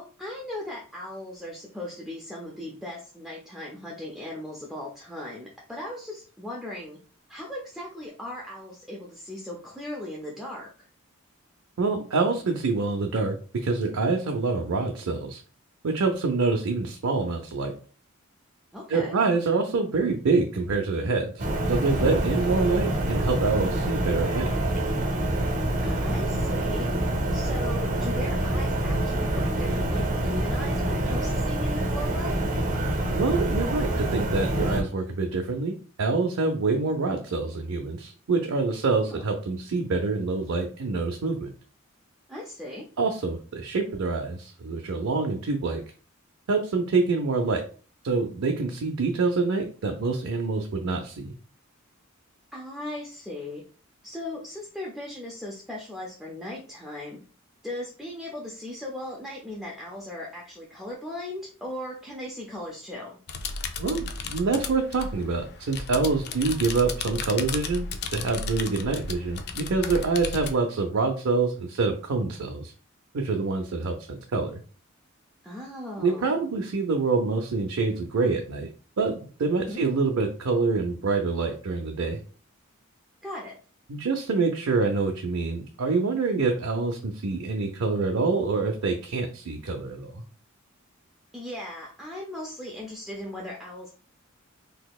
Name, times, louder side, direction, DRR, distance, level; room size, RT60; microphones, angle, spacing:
voice 1, 0.0-7.0 7.3-10.9 18.7-19.1 22.2-22.7 25.8-26.9 27.3-32.4 38.9-39.3 42.3-42.9 52.5-53.6 54.0-57.2 57.6-63.2 75.4-76.5 79.7-79.8 83.2-83.6 91.3-93.9, left 1 dB, ahead, -3 dB, 0.5 m, -38 dB
voice 2, 11.8-15.4 15.8-17.7 18.9-24.5 33.1-41.5 43.0-45.8 46.5-47.6 48.0-51.3 63.8-72.7 73.1-74.6 76.0-78.7 79.0-82.2 83.9-90.2, right 4 dB, 80° right, 2 dB, 0.5 m, -26 dB
sound 1, 21.4-34.8, right 1 dB, 40° right, 0.7 m, -26 dB
sound 2, 63.3-70.6, left 4 dB, 50° left, 0.4 m, -34 dB
4.0 x 2.8 x 2.3 m, 0.40 s
head